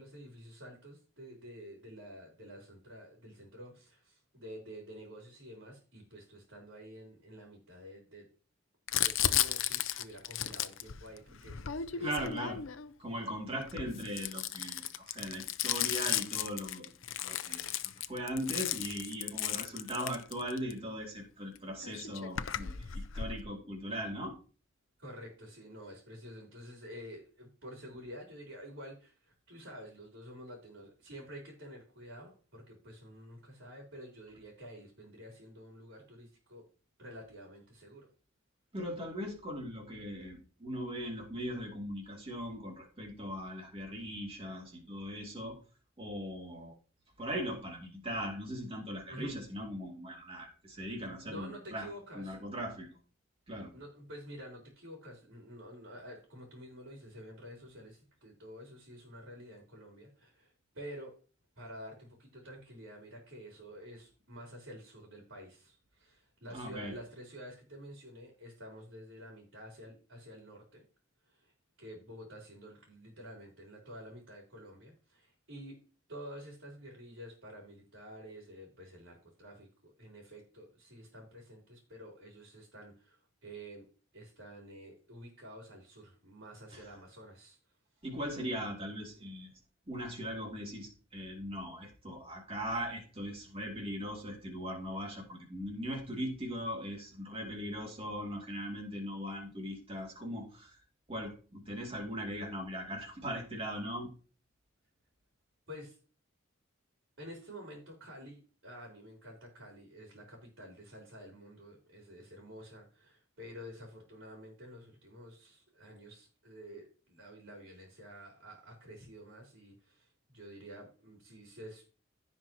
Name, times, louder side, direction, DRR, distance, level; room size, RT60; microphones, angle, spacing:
voice 1, 0.0-8.3 9.0-12.3 25.0-36.6 37.0-38.1 49.1-49.4 50.7-50.9 51.2-52.4 53.7-61.1 61.6-70.8 71.3-71.5 71.8-75.8 76.1-83.8 84.1-87.6 105.7-106.0 107.2-121.8, equal, 70° right, -1 dB, 3.7 m, -49 dB
Crumpling crinkling, 8.9-12.9 13.6-20.7 21.6-21.7 21.8-23.4, left 11 dB, 80° left, 0.6 m, -34 dB
voice 2, 12.0-12.6 13.0-16.8 17.2-17.8 18.1-24.4 38.7-45.6 46.0-46.7 47.2-51.9 52.1-52.9 53.5-53.7 66.5-66.9 86.7-86.8 88.0-89.5 89.9-100.7 101.1-104.1, equal, 30° right, 0 dB, 2.7 m, -39 dB
16.0 x 5.6 x 3.0 m, 0.37 s
head